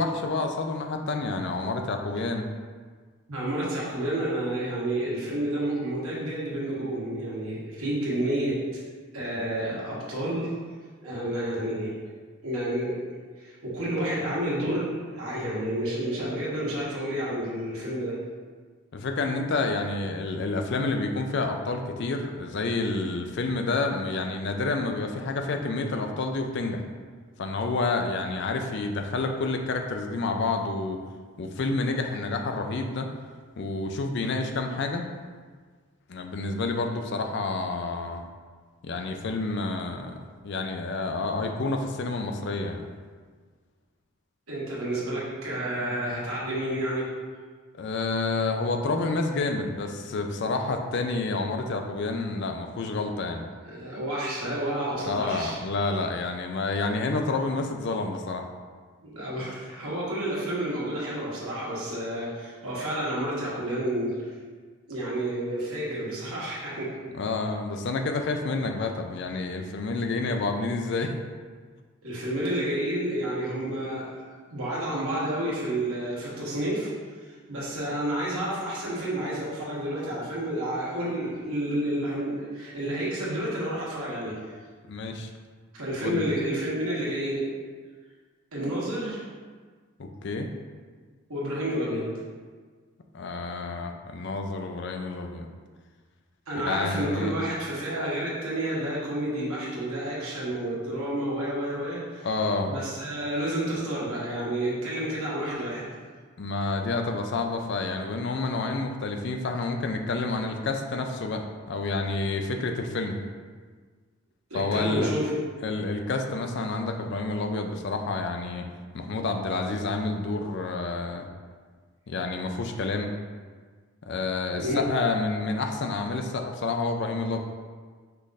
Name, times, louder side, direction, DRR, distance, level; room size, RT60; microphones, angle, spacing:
voice 1, 0.0-2.5 18.9-26.8 27.4-31.0 31.4-33.1 33.6-35.1 36.1-38.2 38.8-40.2 40.4-42.9 47.8-53.4 55.0-58.4 67.1-71.1 84.9-85.3 86.0-86.2 90.0-90.5 93.1-95.5 96.7-97.3 102.2-102.7 106.4-113.2 114.5-115.1 115.6-118.7 118.9-121.3 122.1-123.1 124.1-127.4, left 3 dB, 55° left, 4 dB, 0.4 m, -29 dB
voice 2, 3.3-8.8 9.1-10.5 11.0-11.9 12.4-12.9 13.4-14.9 15.1-18.2 44.5-47.1 53.6-55.6 59.0-64.3 64.9-66.9 72.0-76.9 77.3-84.6 85.8-87.5 88.5-89.2 91.3-92.1 96.5-102.3 102.6-105.9 114.5-115.3 124.6-124.8, right 1 dB, 85° right, -6 dB, 1.4 m, -30 dB
5.3 x 2.5 x 4.0 m, 1.5 s
head